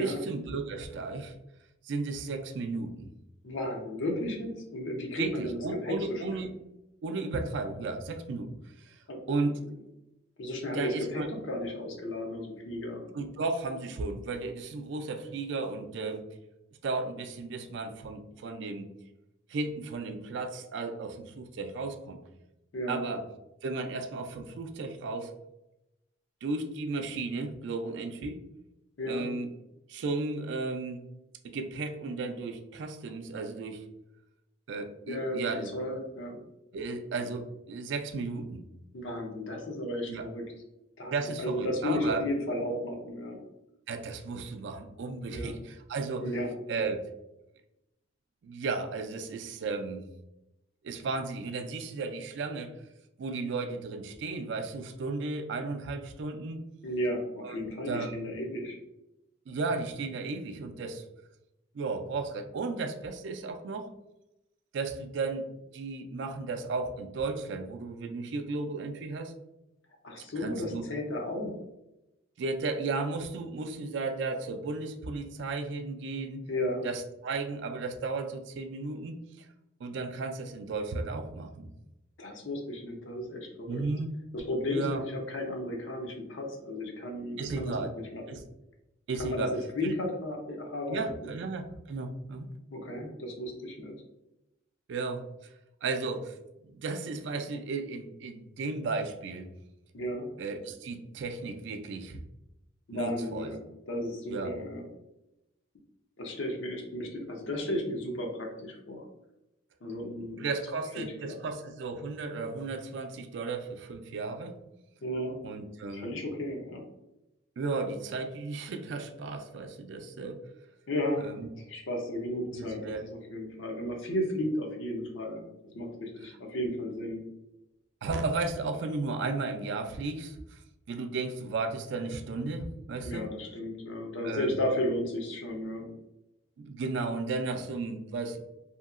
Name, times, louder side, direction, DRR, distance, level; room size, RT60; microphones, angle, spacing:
voice 1, 0.0-1.3 1.8-3.1 5.2-6.5 7.0-8.5 8.8-9.0 9.3-9.6 10.7-11.3 13.1-16.3 16.8-18.9 19.5-22.2 22.9-23.3 23.6-25.3 26.4-28.4 29.1-29.5 29.9-31.1 31.4-33.9 34.7-35.7 36.7-38.6 40.1-40.3 41.1-42.3 43.9-46.3 46.7-47.0 48.4-50.0 50.8-52.8 53.2-56.7 57.4-58.3 59.5-61.0 61.7-63.9 64.7-69.3 70.4-70.9 72.4-76.4 76.8-79.5 79.8-81.7 83.7-84.1 84.7-85.0 87.4-87.9 88.3-88.4 89.1-89.5 89.8-89.9 90.9-92.5 94.9-95.3 95.8-96.4 96.6-99.5 100.4-102.2 102.9-103.6 104.3-104.5 110.4-114.5 115.4-116.1 117.6-120.4 121.2-121.5 122.5-123.0 126.2-126.3 128.0-130.6 130.9-133.3 134.2-134.6 136.6-138.4, right 3 dB, 65° right, 7 dB, 0.3 m, -34 dB
voice 2, 3.4-6.4 9.1-9.2 10.4-13.0 22.7-23.0 29.0-29.3 35.1-36.4 38.9-40.4 41.0-41.1 41.4-43.4 45.3-45.6 46.2-46.5 56.8-58.8 70.0-71.5 76.5-76.8 82.2-83.8 84.3-87.7 88.1-88.4 89.2-91.1 92.7-93.9 99.9-100.3 102.9-103.6 103.9-104.8 106.2-109.0 109.8-110.4 110.9-111.4 115.0-115.4 115.9-116.9 120.9-125.4 125.7-127.2 133.0-135.9, left 1 dB, 75° left, 2 dB, 0.7 m, -34 dB
2.8 x 2.7 x 2.4 m, 0.91 s
head